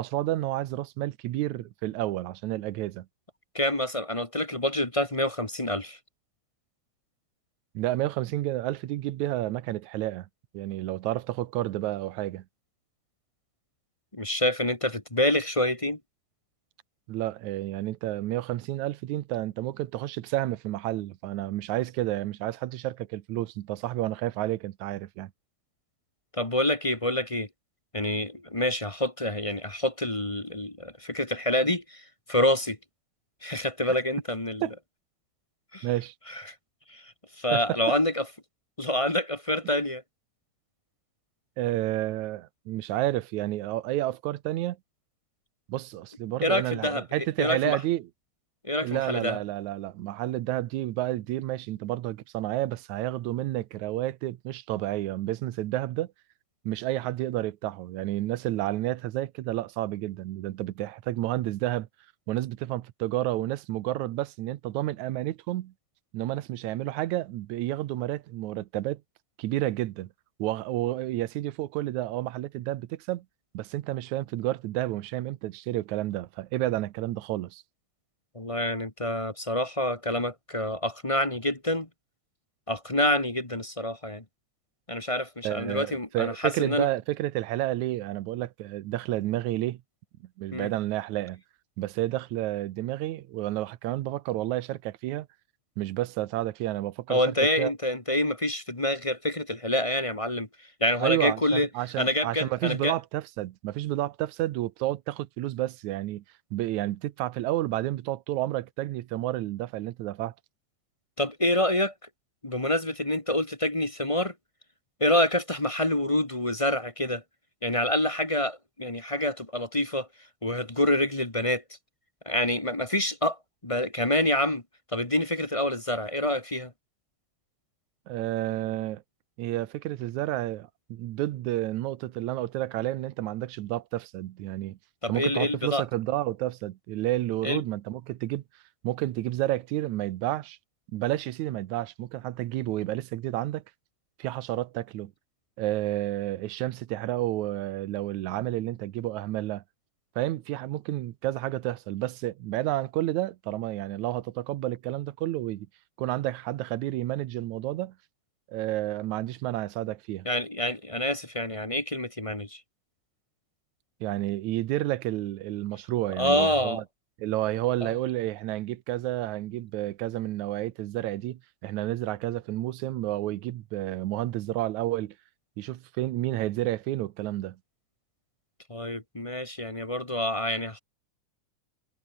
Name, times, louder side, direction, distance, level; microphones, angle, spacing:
voice 1, 0.0-3.1 7.8-10.3 10.5-12.4 17.1-25.3 33.9-34.0 34.6-34.7 35.8-36.1 37.5-37.6 41.6-44.8 45.7-48.1 48.8-56.1 56.7-61.9 62.3-65.7 66.1-69.0 69.4-70.1 70.4-73.2 73.5-77.6 85.4-89.8 90.4-91.4 91.8-95.3 95.8-97.7 101.0-106.2 106.5-110.3 128.1-129.0 129.4-134.8 135.1-138.4 138.8-140.6 140.9-143.6 144.2-145.1 145.6-149.6 150.2-155.7 156.0-157.9 158.5-160.3 164.0-166.8 167.2-175.1 175.6-177.6, right 15 dB, 85° right, 2.3 m, -30 dB
voice 2, 3.5-6.0 14.1-16.0 26.3-27.5 27.9-32.0 32.3-32.8 33.4-34.7 35.7-35.9 36.3-36.4 36.9-37.0 37.4-38.2 38.8-40.0 46.4-47.0 47.4-47.8 48.6-49.4 78.3-81.9 82.7-84.2 84.9-86.9 90.5-90.7 97.1-100.5 100.8-101.7 102.0-102.9 111.2-111.9 112.4-114.3 115.0-117.2 117.6-120.1 120.4-121.6 122.2-123.4 123.6-124.6 124.9-126.7 135.0-135.8 137.4-137.6 160.2-162.6 166.2-166.8 167.8-167.9 178.7-180.8, left 1 dB, 15° left, 1.4 m, -27 dB
omnidirectional pair, 3.3 m